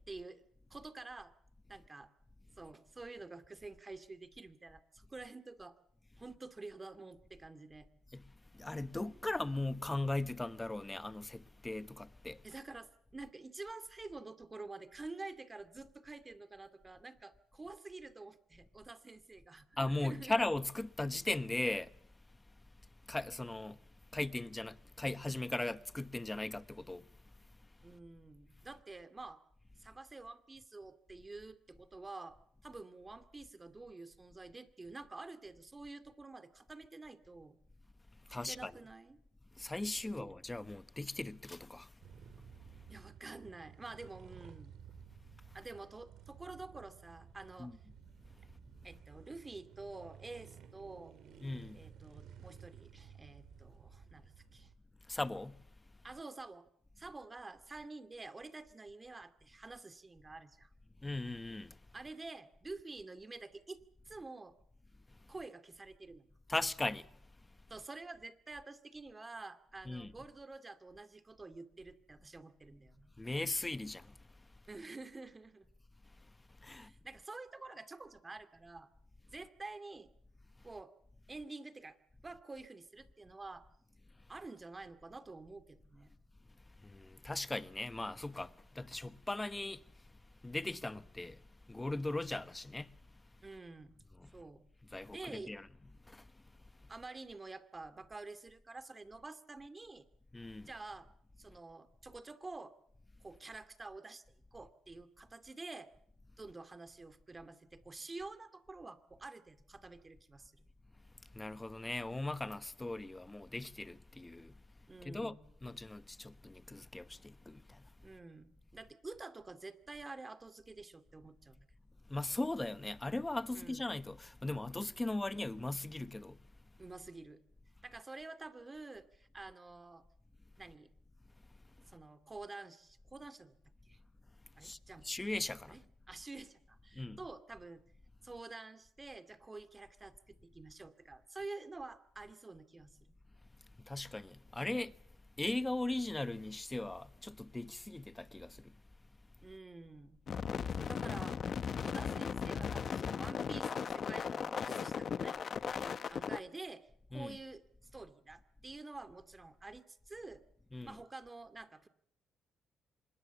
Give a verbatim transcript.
っていうことからなんかそうそういうのが伏線回収できるみたいな、そこら辺とか本当鳥肌もんって感じで。あれどっからもう考えてたんだろうね、あの設定とかって。だからなんか一番最後のところまで考えてからずっと書いてんのかなとか、なんか怖すぎると思って、小田先生が。あ、もうキャラを作った時点でかその書いてんじゃな書い初めから作ってんじゃないかってこと。うん、だってまあ探せワンピースをっていうってことは、多分もうワンピースがどういう存在でっていう、なんかある程度そういうところまで固めてないと。確かに最終話はじゃあもうできてるってことか。いやわかんない。まあでもうんあでも と, ところどころさ、あの、うん、えっとルフィとエースと、うん、えっともう一人えっとなんだったっけ、サボあそうサボサボがさんにんで俺たちの夢はって話すシーンがあるじゃん。うんうんうん。あれでルフィの夢だけいっつも声が消されてるの。確かに。それは絶対私的にはあの、うん、ゴールドロジャーと同じことを言ってるって私は思ってるんだよ。名推理じゃん。なんかそういうところがちょこちょこあるから、絶対にこうエンディングっていうかはこういう風にするっていうのはあるんじゃないのかなとは思うけどね。うん、確かにね。まあそっか、だって初っ端に出てきたのってゴールドロジャーだしね。うん、そう財宝くれてやるの。あまりにもやっぱバカ売れするから、それ伸ばすために、うん、じゃあそのちょこちょここうキャラクターを出していこうっていう形でどんどん話を膨らませて、こう主要なところはこうある程度固めてる気はする。なるほどね。大まかなストーリーはもうできてるっていうけど、うん、後々ちょっと肉付けをしていくみたいな。うん、だって歌とか絶対あれ後付けでしょって思っちゃうんだけど。まあそうだよね。あれは後付けじゃないと、うん、でも後付けの割にはうますぎるけど。うますぎる。だからそれは多分あの何その講談師講談社だったっけ、あれじゃあ集英社かなあ集英社か、うん、と多分相談して、じゃあこういうキャラクター作っていきましょうとか、そういうのはありそうな気がする。確かにあれ映画オリジナルにしてはちょっとできすぎてた気がする。うんだから小田先生がワンピースの世界のでこういうストーリーだっていうのはもちろんありつつ、うんまあ、他のなんか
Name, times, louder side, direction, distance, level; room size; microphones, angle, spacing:
voice 1, 0.1-0.4 0.7-1.3 1.7-2.1 2.6-5.8 6.2-7.9 12.4-20.4 27.8-29.4 29.8-32.4 32.6-37.6 38.3-39.2 40.1-40.3 42.9-44.8 45.5-47.7 48.8-51.2 51.7-54.7 56.0-56.7 57.0-60.7 61.9-64.6 65.3-66.3 67.7-73.1 74.7-75.7 76.7-78.9 79.3-80.1 80.6-80.9 81.3-82.0 82.2-83.6 84.3-86.1 93.4-94.0 94.3-94.6 95.1-95.5 96.9-100.1 100.7-101.1 101.4-102.7 103.2-104.2 104.5-105.9 106.4-110.7 114.9-115.4 118.0-121.7 123.5-123.8 126.8-127.4 127.8-130.1 130.6-130.9 131.8-133.6 133.9-134.0 134.6-135.1 135.7-135.8 136.1-137.8 138.2-142.9 149.4-150.2 150.7-151.4 151.8-155.4 155.7-157.6 157.9-160.4 160.8-161.9, right 3 dB, 25° right, 2.3 m, -49 dB
voice 2, 8.1-12.4 19.8-21.9 23.1-23.8 24.1-27.1 38.3-38.7 39.5-41.9 47.6-47.7 51.4-51.8 55.1-55.6 61.0-61.8 65.1-65.2 66.5-67.1 69.9-70.1 73.2-74.2 76.6-76.9 86.8-89.8 90.4-92.9 94.2-94.3 94.9-95.7 96.1-96.3 100.3-100.7 111.3-114.6 115.0-117.9 122.1-126.4 134.6-134.8 135.0-135.8 136.9-137.2 143.8-144.9 145.4-148.7 157.1-157.4 160.7-161.0, left 2 dB, 15° left, 1.1 m, -38 dB
sound 1, 42.0-54.7, right 8 dB, 70° right, 2.7 m, -56 dB
sound 2, 150.3-156.4, left 7 dB, 50° left, 1.0 m, -37 dB
25.5 x 21.0 x 7.1 m
cardioid pair, 90°, 0 cm